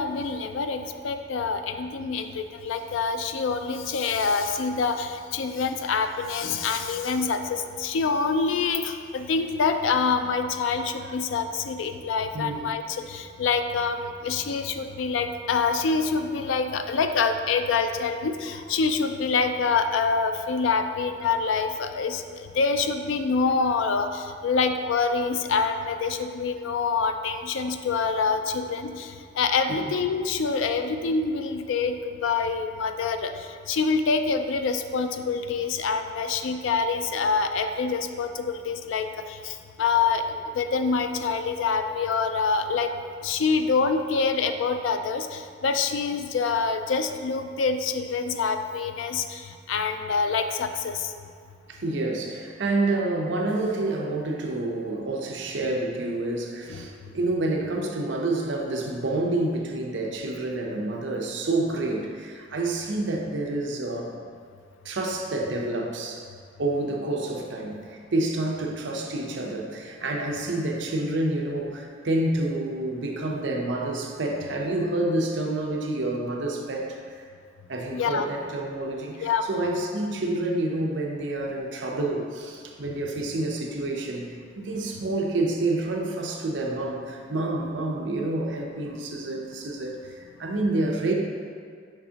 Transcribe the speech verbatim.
will never expect uh, anything in return. Like uh, she only ch- uh, see the children's happiness and even success. She only think that uh, my child should be succeed in life, and my ch- like um, she should be like uh, she should be like uh, like uh, a girl child means she should be like uh, uh, feel happy in her life. Uh, is there should be no uh, like worries, and there should be no uh, tensions to our uh, children. Uh, everything should everything will take by mother. She will take every responsibilities, and uh, she carries uh, every responsibilities, like uh, whether my child is happy or uh, like she don't care about others, but she's uh, just look their children's happiness and uh, like success. Yes, and uh, one other thing I wanted to also share with you is, you know, when it comes to mother's love, this bonding between their children and the mother is so great. I see that there is uh, trust that develops over the course of time. They start to trust each other, and I see that children, you know, tend to become their mother's pet. Have you heard this terminology, your mother's pet? Have you heard Yeah, that terminology? So yeah, I've seen children, you know, when they are in trouble, when they are facing a situation, these small kids, they'll run first to their mom. Mom, mom, you know, help me. This is it. This is it. I mean, they are ready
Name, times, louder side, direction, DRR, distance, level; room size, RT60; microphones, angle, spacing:
voice 1, 0.0-22.2 22.6-29.1 29.4-33.3 33.7-39.1 39.4-42.9 43.2-49.4 49.7-51.1 56.7-56.8 77.9-78.3 79.2-79.4, left 4 dB, 80° left, 7 dB, 0.4 m, -26 dB
voice 2, 12.3-12.6 29.7-29.9 51.7-64.2 64.8-66.3 66.6-77.2 77.7-91.1, right 2 dB, 65° right, 0 dB, 0.7 m, -28 dB
6.8 x 5.0 x 2.8 m, 2.2 s
head